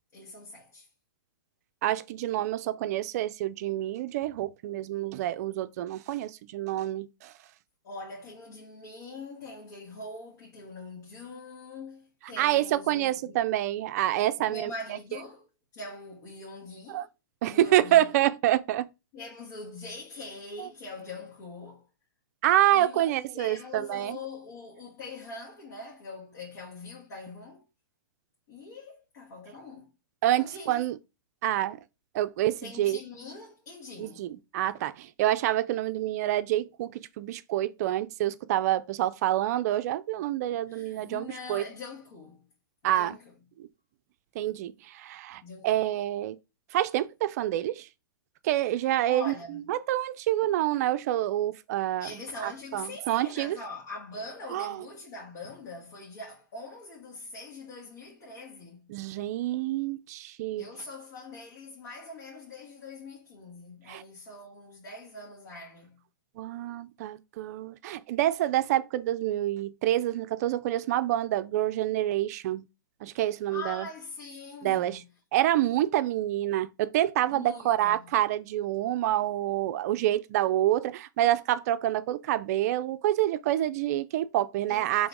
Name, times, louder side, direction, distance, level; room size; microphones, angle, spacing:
voice 1, 0.1-0.9 7.8-13.4 14.4-15.5 15.7-17.1 17.4-18.1 19.1-21.9 22.7-27.6 28.5-29.9 30.4-30.8 32.6-34.3 40.7-42.4 42.8-43.3 45.4-45.7 49.0-49.7 52.0-58.9 60.6-66.0 73.5-75.1 77.3-78.1 84.7-85.1, left 2 dB, 60° left, 1.3 m, -43 dB
voice 2, 1.8-7.3 12.4-14.7 16.9-17.1 17.4-18.9 20.6-20.7 22.4-24.2 30.2-31.0 31.4-31.8 32.1-33.0 34.0-41.6 42.8-43.2 43.6-43.7 44.4-46.4 46.7-47.9 48.4-49.3 49.7-52.1 52.4-53.6 54.5-54.8 58.9-60.7 63.9-64.0 66.4-72.6 73.0-73.9 74.6-75.0 75.3-85.1, right 13 dB, 50° right, 0.4 m, -27 dB
3.9 x 3.2 x 3.5 m
hypercardioid pair, 125°, 11 cm